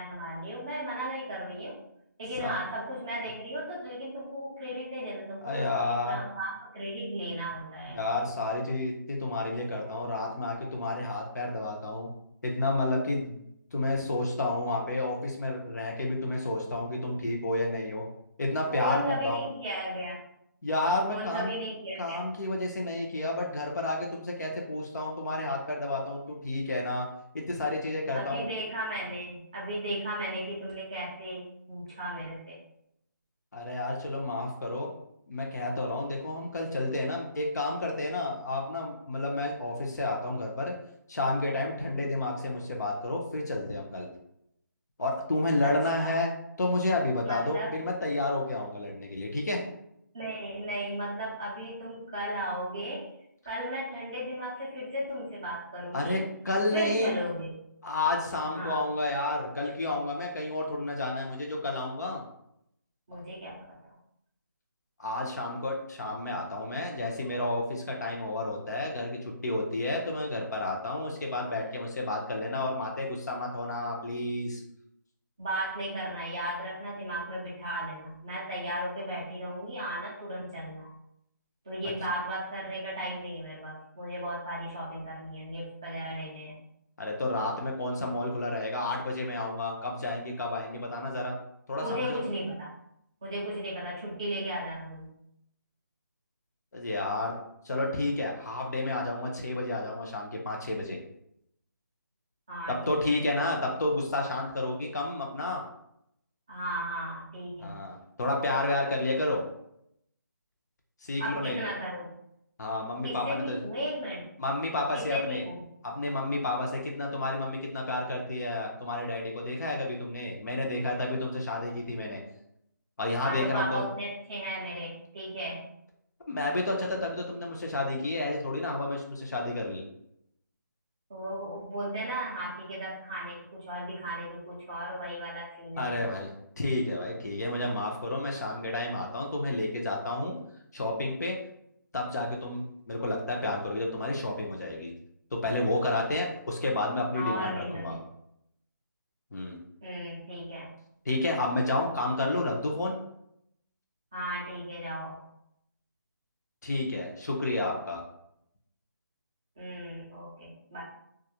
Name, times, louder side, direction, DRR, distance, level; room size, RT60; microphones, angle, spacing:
voice 1, 0.0-1.8 2.2-8.0 18.7-20.2 21.1-22.2 28.1-32.6 41.8-42.0 45.6-46.1 47.2-47.7 50.1-53.1 53.4-56.2 56.7-57.5 58.5-58.8 63.1-63.6 75.4-81.0 81.6-86.6 91.8-92.7 93.2-95.1 102.5-103.1 106.5-107.8 111.2-112.1 113.0-114.3 114.9-115.7 123.2-125.6 131.1-136.1 147.1-148.0 149.8-150.7 154.1-155.2 159.6-160.8, equal, 15° right, -7 dB, 0.4 m, -35 dB
voice 2, 5.4-6.2 7.9-12.1 12.4-13.4 13.7-18.0 18.4-19.4 20.6-21.5 22.0-27.1 27.3-28.5 33.5-34.9 35.3-40.7 41.1-44.1 45.0-46.3 46.6-49.6 55.9-57.1 57.8-62.2 63.1-63.2 65.0-74.6 87.0-91.4 91.7-92.2 96.7-97.3 97.6-101.0 102.7-105.6 107.6-109.4 111.0-111.7 112.6-113.6 114.4-115.4 115.8-122.2 123.0-123.9 126.3-129.8 135.8-140.3 140.7-141.4 141.9-144.9 145.4-148.0 149.3-149.6 151.1-153.0 156.6-158.0, left 2 dB, 55° left, 0 dB, 0.6 m, -30 dB
2.3 x 2.0 x 2.8 m, 0.77 s
figure-of-eight pair, 170°, 11 cm